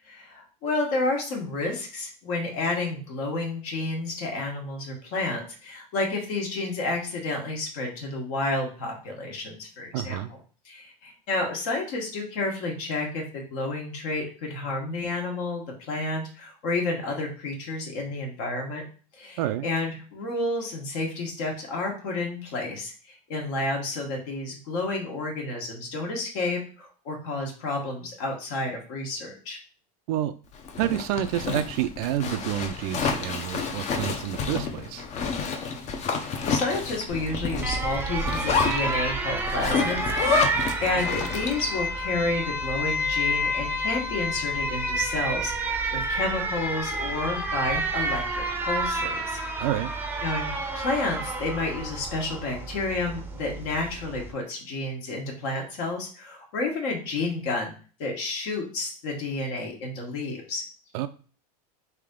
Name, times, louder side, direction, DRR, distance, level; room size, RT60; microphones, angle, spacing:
voice 1, 0.1-10.4 10.6-18.8 19.1-29.6 35.6-36.1 36.4-40.0 40.4-49.4 50.2-57.7 58.0-60.6, left 2 dB, 60° left, 0 dB, 1.4 m, -30 dB
voice 2, 9.9-10.3 19.4-19.7 30.1-30.3 30.8-35.0 49.6-49.9 60.9-61.1, right 12 dB, 65° right, 10 dB, 0.4 m, -28 dB
Zipper (clothing), 30.5-41.8, left 5 dB, 35° left, 0.7 m, -29 dB
Alarm, 37.1-54.3, right 1 dB, 10° right, 0.6 m, -29 dB
3.4 x 2.8 x 3.7 m, 0.39 s
supercardioid pair, 115°, 20 cm